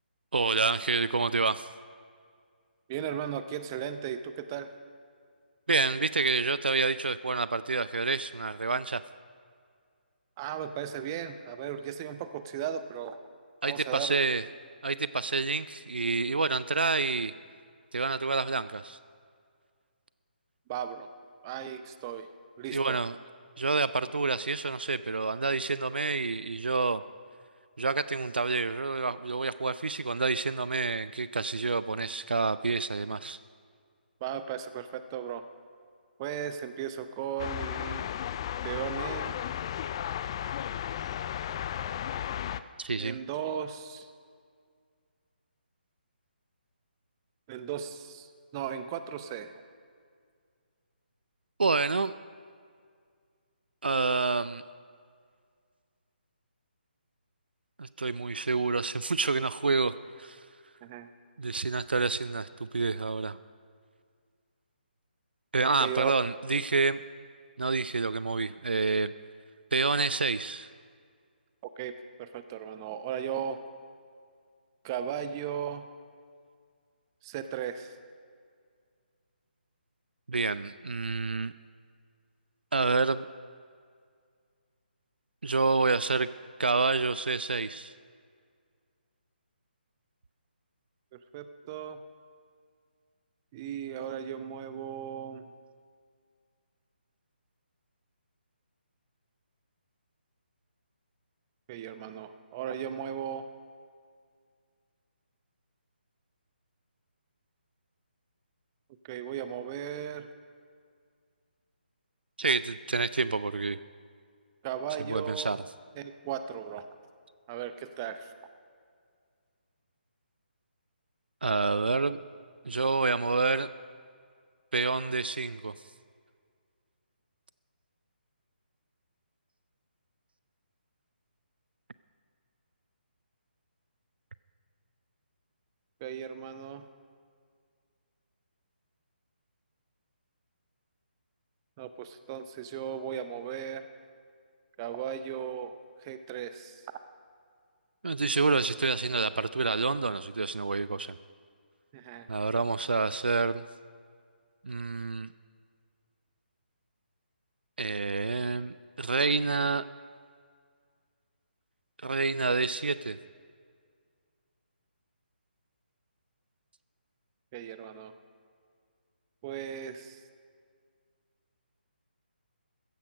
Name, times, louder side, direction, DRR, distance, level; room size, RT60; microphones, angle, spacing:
voice 1, 0.3-1.7 5.7-9.0 13.6-14.4 14.8-17.3 17.9-19.0 22.7-23.2 23.6-27.0 27.8-33.4 42.8-43.2 51.6-52.1 53.8-54.6 57.8-59.9 60.2-60.4 61.4-62.5 62.7-63.4 65.5-67.0 67.6-69.1 69.7-70.7 80.3-81.5 82.7-83.3 85.4-86.3 86.6-87.9 112.4-113.8 115.0-115.6 121.4-122.2 122.6-123.7 124.7-125.7 148.0-151.1 152.3-153.6 154.6-155.3 157.8-159.8 162.0-163.2, right 4 dB, 70° right, 15 dB, 0.4 m, -28 dB
voice 2, 2.9-4.7 10.4-13.2 13.7-14.3 20.7-21.1 21.4-22.3 22.6-23.0 34.2-35.5 36.2-38.1 38.6-39.4 43.0-44.1 47.5-49.5 60.8-61.1 65.8-66.2 71.8-73.6 74.8-75.8 77.2-78.0 91.3-92.0 93.5-95.5 101.7-103.5 109.0-110.3 114.6-115.6 116.0-116.9 117.5-118.3 136.0-136.8 141.8-143.8 144.8-147.0 151.9-152.3 167.5-168.1 169.4-170.2, right 9 dB, 25° right, 10 dB, 0.7 m, -36 dB
sound 1, 37.4-42.6, left 10 dB, 30° left, 0.4 m, -34 dB
15.5 x 14.0 x 5.3 m, 2.1 s
figure-of-eight pair, 145°, 6 cm